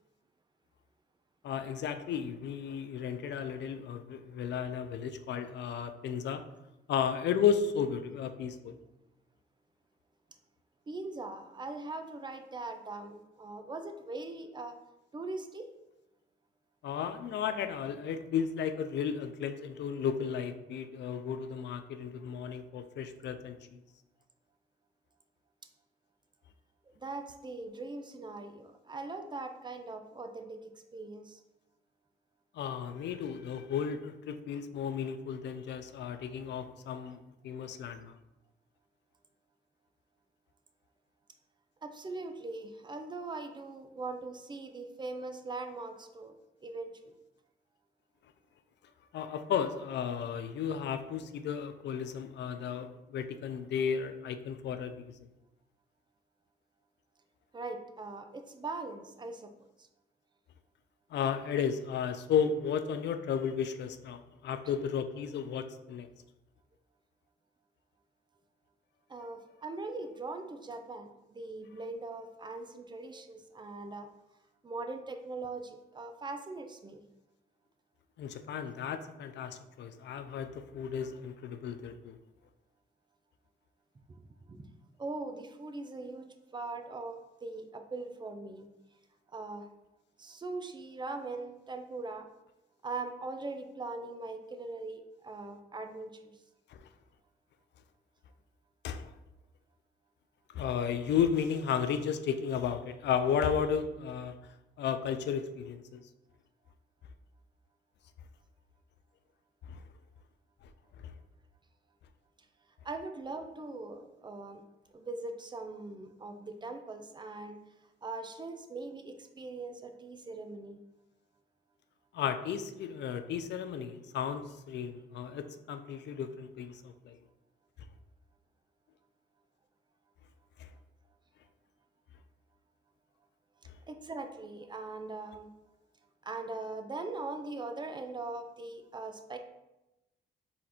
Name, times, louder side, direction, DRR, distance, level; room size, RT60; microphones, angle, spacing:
voice 1, 1.4-6.5 6.9-8.8 16.8-23.8 32.5-38.2 49.1-55.2 61.1-66.1 78.2-82.2 96.7-96.9 98.8-99.1 100.5-104.4 104.8-106.1 109.6-109.8 110.6-110.7 111.0-111.1 122.1-127.2 130.6-130.7 133.7-133.8, left 7 dB, 60° left, 10 dB, 0.4 m, -34 dB
voice 2, 10.9-14.8 15.1-15.7 27.0-31.4 41.8-46.3 46.6-47.1 57.5-59.5 59.8-59.9 69.1-74.1 74.6-77.0 84.1-84.2 84.5-84.7 85.0-88.7 89.3-89.7 90.2-92.3 92.8-96.4 112.8-114.6 114.9-117.6 118.0-120.8 133.6-135.5 136.2-139.4, right 3 dB, 25° right, 7 dB, 0.4 m, -41 dB
4.2 x 2.5 x 4.3 m, 0.95 s
cardioid pair, 90°, 20 cm